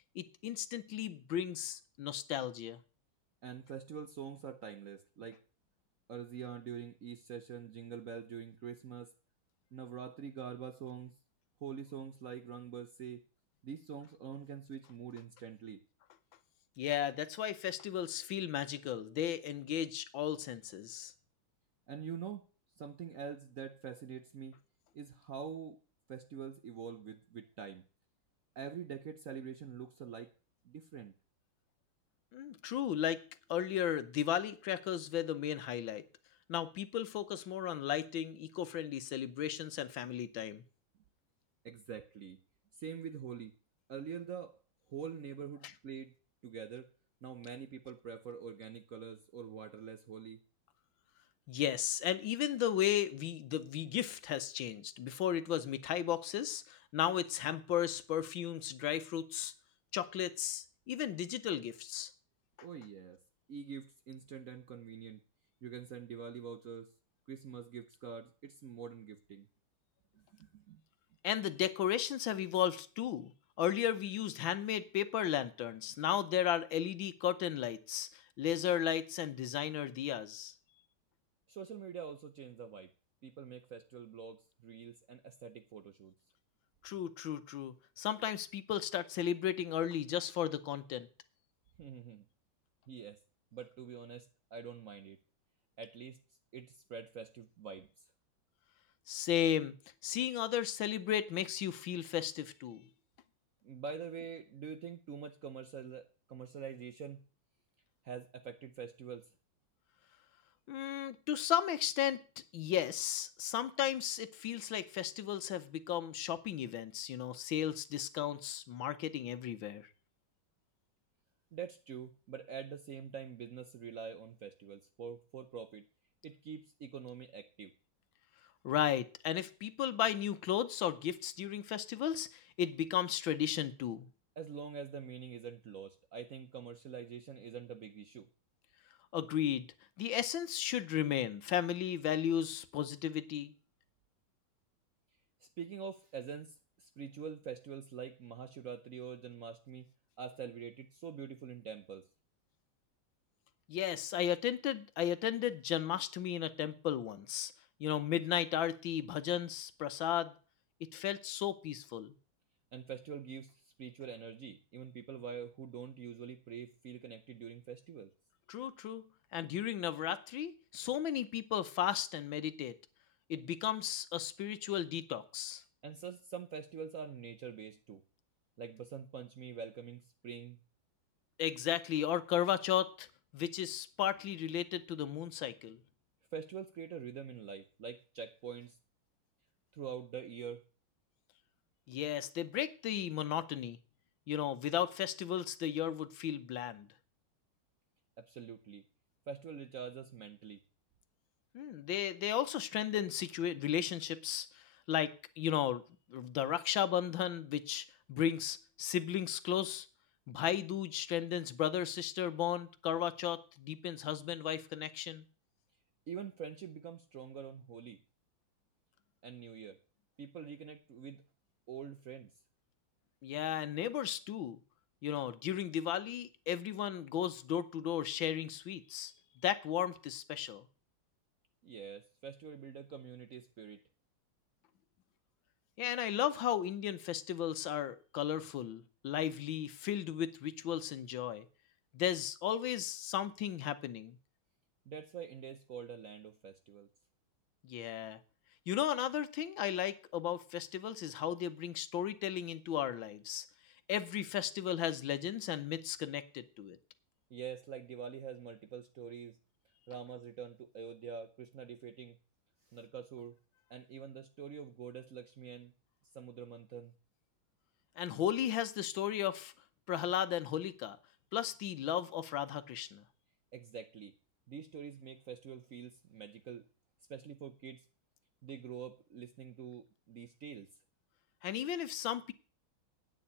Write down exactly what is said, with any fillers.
It instantly brings nostalgia. And festival songs are timeless, like Arzia during Eid session, Jingle Bell during Christmas, Navratri Garba songs, holy songs like Rang Barse. These songs alone can switch mood instantly. Yeah, that's why festivals feel magical. They engage all senses. And you know, something else that fascinates me is how festivals evolve with, with time. Every decade celebration looks alike different. Mm, true, like earlier, Diwali crackers were the main highlight. Now people focus more on lighting, eco friendly celebrations, and family time. Exactly. Same with Holi. Earlier the whole neighborhood played together. Now many people prefer organic colors or waterless Holi. Yes, and even the way we the we gift has changed. Before it was mithai boxes, now it's hampers, perfumes, dry fruits, chocolates, even digital gifts. Oh yes, e-gifts instant and convenient. You can send Diwali vouchers, Christmas gift cards. It's modern gifting. And the decorations have evolved too. Earlier we used handmade paper lanterns. Now there are L E D curtain lights, laser lights and designer diyas. Social media also changed the vibe. People make festival blogs, reels, and aesthetic photo shoots. True, true, true. Sometimes people start celebrating early just for the content. Yes, but to be honest, I don't mind it. At least it spread festive vibes. Same. Seeing others celebrate makes you feel festive too. By the way, do you think too much commercial commercialization has affected festivals? Mm, to some extent, yes. Sometimes it feels like festivals have become shopping events, you know, sales, discounts, marketing everywhere. That's true, but at the same time, business rely on festivals for for profit. It keeps economy active. Right. And if people buy new clothes or gifts during festivals, it becomes tradition too. As long as the meaning isn't lost, I think commercialization isn't a big issue. Agreed. The essence should remain family, values, positivity. Speaking of essence, spiritual festivals like Mahashivratri or Janmashtami are celebrated so beautiful in temples. Yes, I attended I attended Janmashtami in a temple once. You know, midnight aarti, bhajans, prasad. It felt so peaceful. And festival gives spiritual energy. Even people why- who don't usually pray feel connected during festivals. True, true. And during Navratri, so many people fast and meditate. It becomes a spiritual detox. And such some festivals are nature based too, like Basant Panchami welcoming spring. Exactly, or Karva Chauth, which is partly related to the moon cycle. Festivals create a rhythm in life, like checkpoints throughout the year. Yes, they break the monotony. You know, without festivals, the year would feel bland. Absolutely. Festival recharges us mentally. Hmm, they they also strengthen situa- relationships, like you know the Raksha Bandhan, which brings siblings close. Bhai Dooj strengthens brother sister bond. Karwa Chauth deepens husband wife connection. Even friendship becomes stronger on Holi and New Year. People reconnect with old friends. Yeah, and neighbors too. You know, during Diwali, everyone goes door to door sharing sweets. That warmth is special. Yes, festival build a community spirit. Yeah, and I love how Indian festivals are colorful, lively, filled with rituals and joy. There's always something happening. That's why India is called a land of festivals. Yeah. You know, another thing I like about festivals is how they bring storytelling into our lives. Every festival has legends and myths connected to it. Yes, like Diwali has multiple stories. Rama's return to Ayodhya, Krishna defeating Narkasur, and even the story of goddess Lakshmi and Samudra Manthan. And Holi has the story of Prahalad and Holika, plus the love of Radha Krishna. Exactly. These stories make festival feels magical, especially for kids. They grow up listening to these tales. And even if some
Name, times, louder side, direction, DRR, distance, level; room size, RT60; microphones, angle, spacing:
voice 1, 0.1-2.8 16.8-21.1 32.3-33.2 33.5-36.0 36.5-40.6 51.5-59.5 59.9-62.1 71.2-73.3 73.6-80.5 86.8-91.1 99.1-99.7 100.0-102.8 110.7-112.2 112.5-119.9 128.6-134.1 139.1-139.7 140.0-143.5 153.7-157.5 157.8-160.3 160.9-162.1 168.5-169.1 169.3-172.7 173.3-175.6 181.4-183.1 183.3-185.8 191.9-193.8 194.3-196.9 201.5-205.1 205.4-205.8 206.1-209.9 210.3-215.2 223.2-224.6 225.0-229.1 229.4-230.6 235.8-241.4 241.9-244.2 247.6-248.2 248.7-253.4 253.9-256.8 268.0-269.5 269.9-271.0 271.3-273.0 281.4-282.3, left 11 dB, 80° left, 12 dB, 1.6 m, -35 dB
voice 2, 3.4-5.4 6.1-9.1 9.7-11.1 11.6-13.2 13.6-15.8 21.9-22.4 22.8-24.6 24.9-25.8 26.1-27.8 28.6-30.3 30.6-31.1 41.6-42.4 42.8-43.5 43.9-44.6 44.9-46.1 46.4-46.9 47.2-50.4 62.6-63.2 63.5-65.2 65.6-66.9 67.3-69.5 70.1-70.8 81.5-82.9 83.2-86.1 91.8-92.3 92.9-93.2 93.5-95.2 95.8-96.2 96.5-97.9 103.6-107.2 108.0-109.3 121.5-125.8 126.2-127.7 134.4-138.3 145.6-149.9 150.2-152.1 162.7-168.1 175.8-178.0 178.6-180.6 186.3-188.8 189.7-190.6 198.2-198.8 199.3-200.6 216.1-218.0 219.2-219.8 220.2-221.2 221.7-222.3 231.6-233.8 244.9-246.9 257.3-259.4 259.9-262.2 262.7-263.4 263.7-265.7 266.1-266.9 273.5-274.1 274.5-276.6 277.1-277.8 278.4-280.7, right 7 dB, 60° right, 10 dB, 0.8 m, -45 dB
9.1 x 6.9 x 8.5 m, 0.37 s
omnidirectional pair, 2.1 m